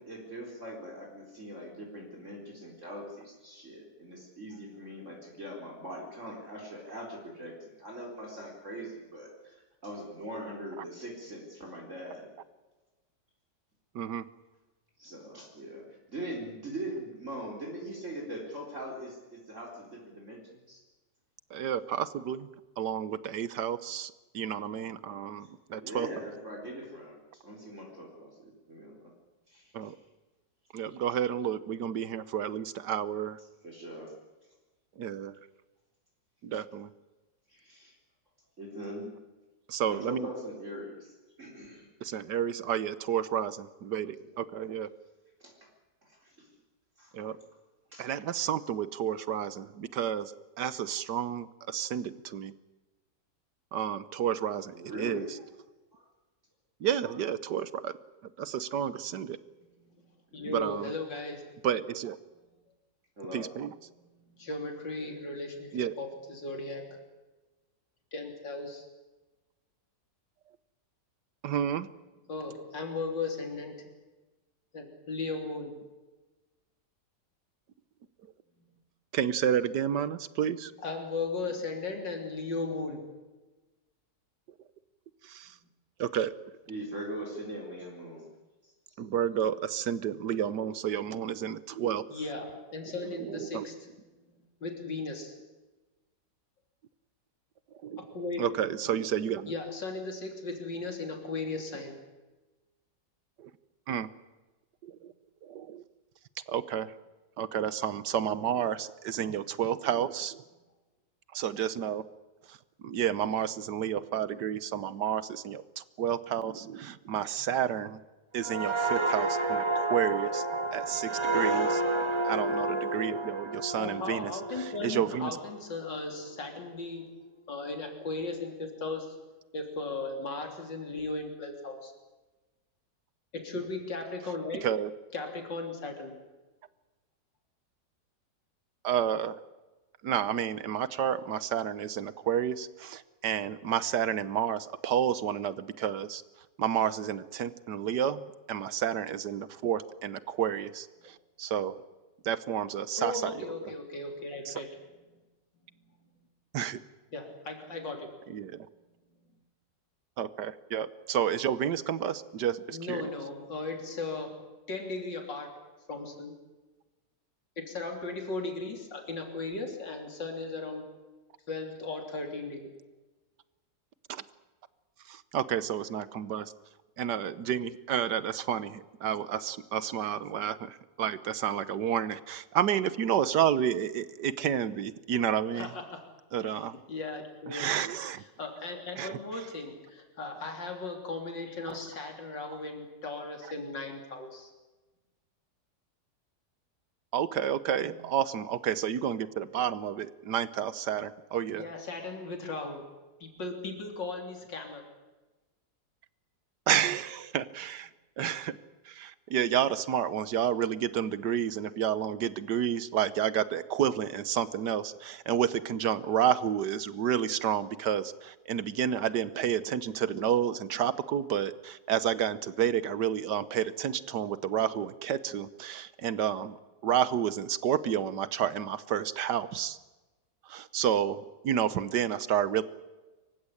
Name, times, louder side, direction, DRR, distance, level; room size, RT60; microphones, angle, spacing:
voice 1, 0.0-12.3 15.0-20.8 25.4-25.5 25.8-29.1 29.5-30.0 33.6-34.1 37.5-38.0 38.6-39.1 39.8-41.9 44.2-44.3 45.4-45.6 46.0-46.5 47.0-47.1 47.9-48.1 54.7-55.5 55.9-56.1 60.3-60.6 63.2-63.5 86.7-88.3 88.6-89.0, right 1 dB, 40° right, -1 dB, 4.5 m, -42 dB
voice 2, 13.9-14.3 21.5-22.5 22.8-26.1 29.7-29.9 30.7-33.4 35.0-35.3 36.4-36.9 39.7-40.3 42.0-44.9 47.1-47.4 48.0-50.3 50.6-52.5 53.7-55.4 56.8-57.9 58.4-59.4 60.5-60.9 61.6-62.2 63.3-63.7 65.7-65.9 71.4-71.9 79.1-80.7 85.2-85.5 86.0-86.3 89.0-92.0 93.0-93.7 97.8-98.0 98.4-99.5 103.4-103.5 103.9-104.1 104.8-105.1 105.4-105.8 106.5-106.9 107.4-110.4 111.3-112.0 112.5-112.6 112.8-118.0 118.3-121.8 122.2-125.4 134.6-134.9 138.8-139.4 140.0-146.2 146.6-148.2 148.5-151.7 152.2-153.3 153.6-153.7 154.5-154.6 156.5-156.8 158.3-158.6 160.2-163.1 174.1-174.2 175.1-176.5 177.0-185.7 186.3-186.7 187.5-188.2 189.0-189.2 191.7-191.8 197.1-201.6 206.7-207.9 208.2-208.6 208.8-226.6 226.8-229.8 230.5-232.6, right 9 dB, 70° right, 16 dB, 1.5 m, -30 dB
voice 3, 59.8-61.5 64.0-67.0 68.1-68.9 72.3-73.9 74.7-75.8 80.8-83.0 92.1-93.9 94.2-95.3 98.0-98.5 99.5-102.0 123.8-127.1 127.5-129.2 129.5-131.9 133.3-134.7 135.1-136.2 153.0-154.8 155.7-156.1 157.1-158.2 159.2-159.3 162.7-164.4 164.7-165.6 165.9-166.4 167.6-170.9 171.5-172.8 185.5-186.1 186.4-186.6 186.9-187.8 188.4-194.5 197.8-197.9 201.5-202.9 203.2-204.9, left 3 dB, 80° left, 4 dB, 4.1 m, -37 dB
sound 1, 118.4-125.9 126.3-126.5, right 2 dB, 20° right, 1.3 m, -30 dB
25.5 x 15.5 x 9.9 m, 1.2 s
omnidirectional pair, 1.9 m